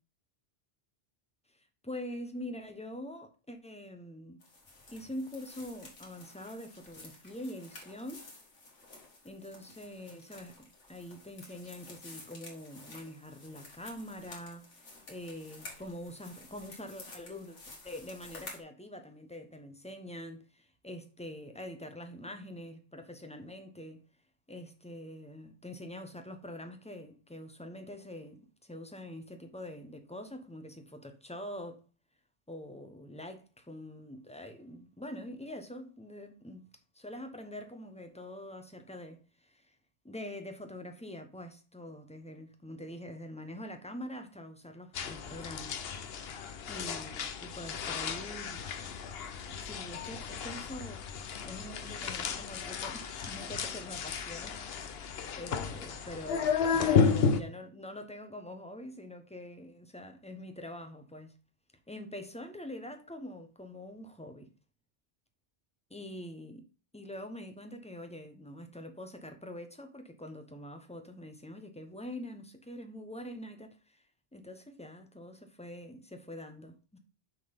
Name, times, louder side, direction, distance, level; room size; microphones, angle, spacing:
voice 1, 1.8-4.4 4.9-8.3 9.2-10.5 10.9-14.7 15.1-17.6 17.8-24.0 24.5-31.8 32.5-36.7 36.9-39.7 40.0-45.8 46.6-48.6 49.5-51.0 51.4-55.1 55.4-61.3 61.9-64.5 65.9-66.6 66.9-74.0 74.3-77.0, left 1 dB, 5° left, 0.8 m, -44 dB
sound 1, 4.4-18.6, left 2 dB, 85° left, 2.1 m, -52 dB
sound 2, 44.9-57.4, left 6 dB, 60° left, 0.9 m, -33 dB
6.4 x 3.9 x 5.3 m
omnidirectional pair, 1.2 m